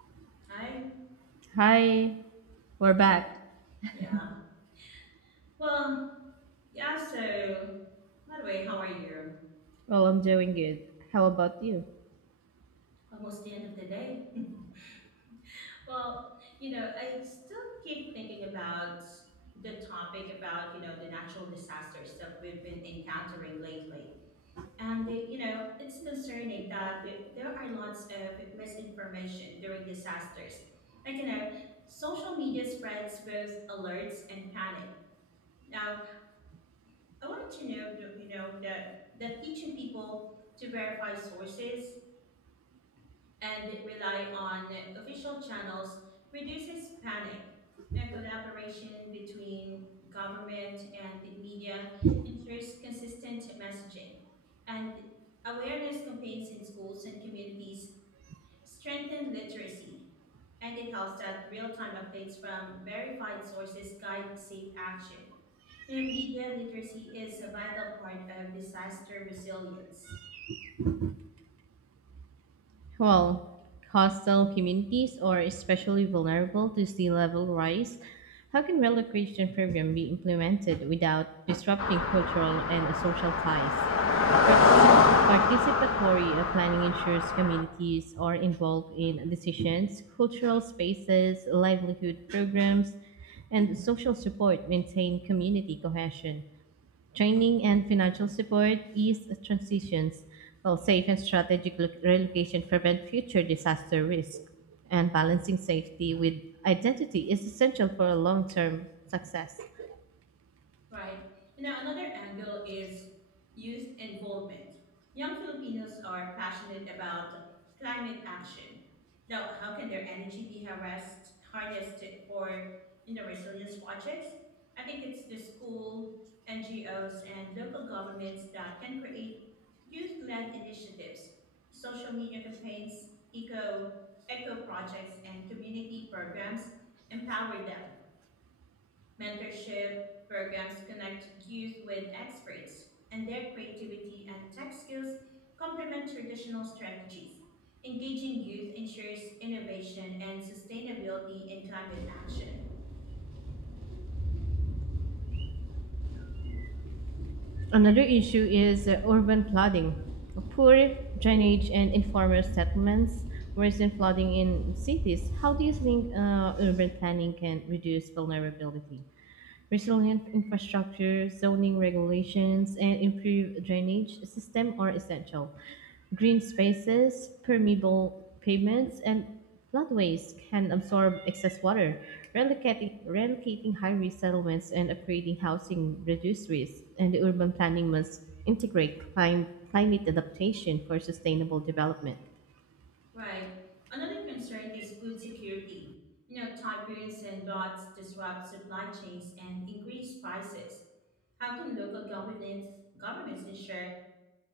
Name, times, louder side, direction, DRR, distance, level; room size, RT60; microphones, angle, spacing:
voice 1, 0.5-0.9 3.0-3.1 3.9-4.3 4.8-5.1 5.6-6.0 6.7-7.7 8.3-9.3 13.1-14.4 14.7-15.0 15.4-16.1 16.4-19.2 19.6-24.1 24.8-25.6 25.9-30.6 31.0-34.8 35.7-36.2 37.2-38.8 39.1-40.2 40.6-41.8 43.4-45.9 46.3-47.4 47.9-49.8 50.1-54.1 54.7-54.9 55.4-57.9 58.7-60.0 60.6-65.3 65.7-69.8 110.9-111.2 111.6-113.1 113.6-114.6 115.1-117.2 117.8-118.8 119.3-121.0 121.4-122.6 123.1-124.2 124.8-126.1 126.5-129.3 129.8-131.3 131.7-133.1 133.3-133.9 134.3-136.6 137.1-137.9 139.2-139.9 140.3-142.8 143.1-145.1 145.6-147.2 147.8-152.6 193.1-193.4 193.9-195.9 196.3-197.7 198.0-200.7 201.4-202.6 203.0-203.9, equal, 50° right, -2 dB, 5.6 m, -40 dB
voice 2, 1.5-2.2 2.8-3.2 3.8-4.2 9.9-10.8 11.1-11.8 24.6-24.7 47.9-48.0 52.0-52.2 65.7-66.2 67.6-67.9 70.1-71.2 73.0-73.4 73.8-84.9 85.3-89.9 90.2-92.9 93.2-96.4 97.1-99.2 99.4-104.4 104.9-108.9 109.3-110.0 155.4-155.5 156.6-156.7 157.7-160.0 160.5-169.0 169.4-174.2 174.5-178.1 178.4-179.3 179.7-186.7 187.0-188.1 188.5-189.5 189.7-192.2, right 6 dB, 90° right, 13 dB, 0.4 m, -27 dB
sound 1, 81.8-87.6, left 4 dB, 80° left, 1.1 m, -24 dB
sound 2, 151.9-166.9, equal, 75° right, 3.3 m, -36 dB
10.5 x 10.0 x 6.5 m, 0.99 s
head